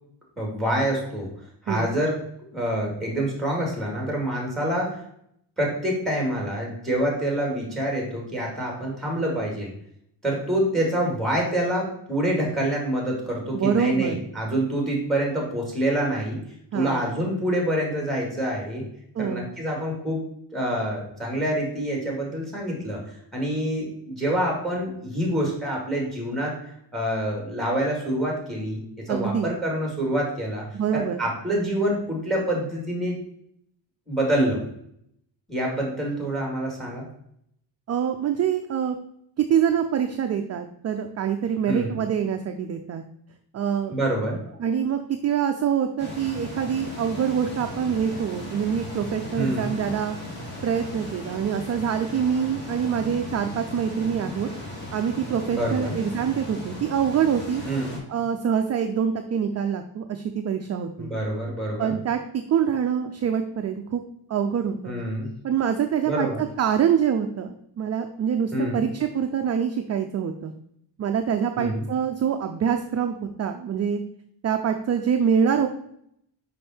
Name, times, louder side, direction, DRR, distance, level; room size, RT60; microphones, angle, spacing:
voice 1, 0.4-1.3 1.7-2.2 2.5-5.0 5.6-9.7 10.2-16.4 16.7-18.8 19.2-20.2 20.5-23.0 23.3-26.6 26.9-30.6 30.9-33.2 34.1-34.6 35.5-37.1 41.7-42.0 43.9-44.4 49.3-49.7 55.5-56.0 57.6-58.0 61.0-62.0 64.9-65.3 66.0-66.4 68.5-68.8 71.6-71.8, right 1 dB, ahead, -1 dB, 2.2 m, -26 dB
voice 2, 13.5-14.2 16.7-17.0 19.2-19.4 29.1-29.6 30.7-31.2 37.9-39.0 39.4-43.0 43.5-43.9 44.6-50.2 50.6-54.5 54.9-57.6 58.1-61.1 61.8-62.2 62.5-64.0 64.3-64.9 65.4-70.5 71.0-74.0 74.4-75.7, right 8 dB, 40° right, 6 dB, 0.4 m, -25 dB
sound 1, 46.0-58.0, left 1 dB, 25° left, 2.2 m, -37 dB
5.5 x 5.2 x 4.3 m, 0.72 s
cardioid pair, 160°, 43 cm